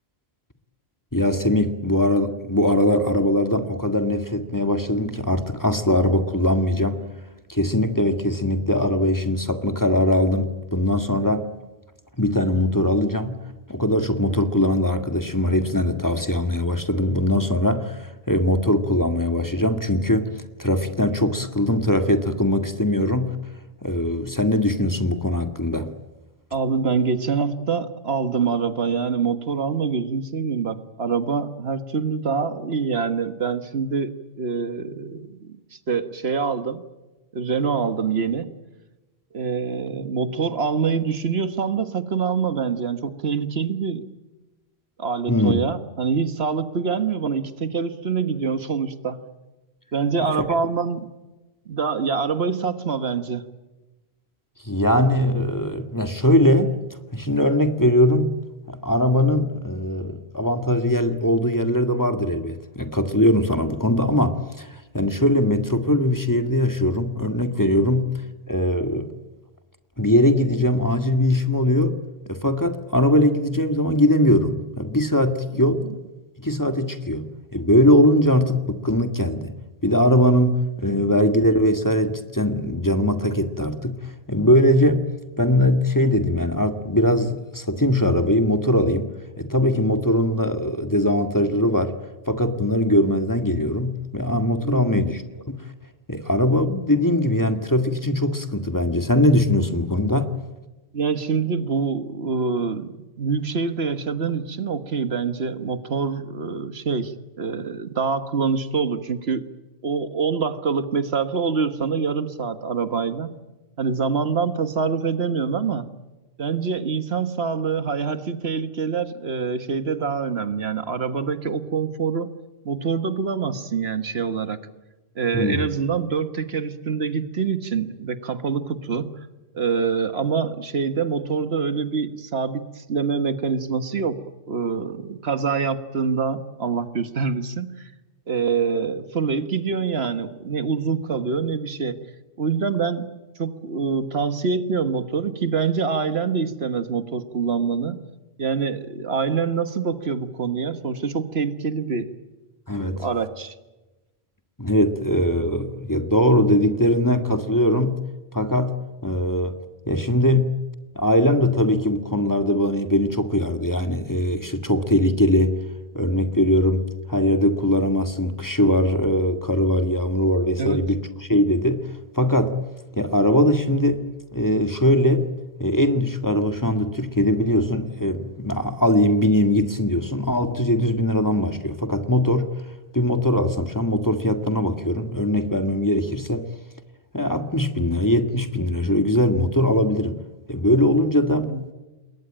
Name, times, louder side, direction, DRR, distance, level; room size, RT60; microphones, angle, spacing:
voice 1, 1.1-7.0 7.5-11.6 12.2-13.4 13.7-23.3 23.8-25.9 45.3-45.6 54.6-56.8 57.1-58.4 58.7-68.1 68.5-69.1 70.0-72.0 72.3-75.9 76.4-79.5 79.8-84.0 84.3-85.1 85.4-92.0 92.3-95.6 96.1-100.3 125.3-125.7 152.7-153.1 154.6-158.0 158.3-158.7 159.0-159.6 159.9-160.5 161.0-165.6 165.9-171.8 172.2-172.6 173.0-174.0 174.3-175.3 175.6-182.5 182.9-186.5 187.1-190.2 190.5-191.6, left 1 dB, 20° left, 7 dB, 1.8 m, -21 dB
voice 2, 26.5-35.6 35.9-36.8 37.3-38.5 39.3-44.1 45.0-49.2 49.9-51.1 51.7-53.4 67.7-67.9 75.5-76.0 80.9-81.1 94.6-95.0 100.9-102.9 103.2-109.4 109.8-113.4 113.8-115.8 116.4-122.3 122.6-124.6 125.1-129.1 129.5-134.2 134.5-137.8 138.3-142.0 142.4-143.1 143.4-148.0 148.4-152.1 153.0-153.5 170.6-170.8 191.5-191.7, right 5 dB, 75° right, 11 dB, 1.7 m, -25 dB
28.5 x 21.5 x 8.9 m, 1.1 s
omnidirectional pair, 1.1 m